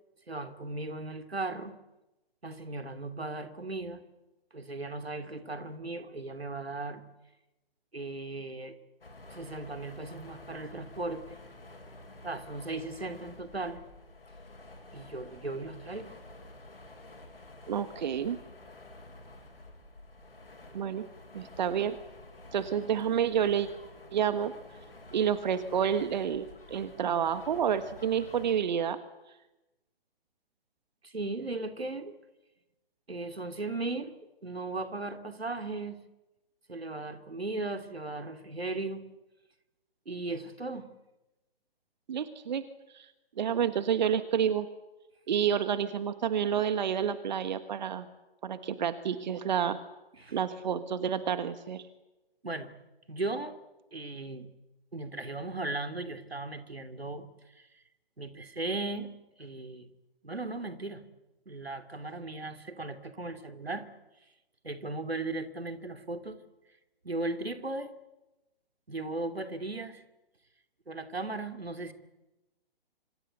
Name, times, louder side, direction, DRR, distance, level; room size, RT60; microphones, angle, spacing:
voice 1, 0.3-1.8 2.4-4.0 4.5-7.0 7.9-8.8 9.3-11.4 12.2-13.8 14.9-16.1 31.0-32.2 33.1-36.0 36.7-39.0 40.0-40.9 50.1-50.4 52.4-52.7 53.1-53.6 53.9-54.5 54.9-57.3 57.5-57.8 58.2-59.1 59.4-59.9 60.2-61.0 61.5-63.9 64.6-66.4 67.0-67.9 68.9-70.0 70.9-71.9, right 2 dB, 80° right, 8 dB, 3.1 m, -37 dB
sound 1, 9.0-28.5, left 2 dB, 70° left, 7.4 m, -50 dB
voice 2, 17.7-18.4 20.7-21.1 21.3-22.0 22.5-23.7 24.1-24.5 25.1-29.0 42.1-42.6 42.9-43.1 43.4-44.7 45.3-48.1 48.4-49.8 50.3-51.8, right 8 dB, 45° right, 11 dB, 1.6 m, -29 dB
27.0 x 26.0 x 8.2 m, 1.0 s
figure-of-eight pair, 130°, 30 cm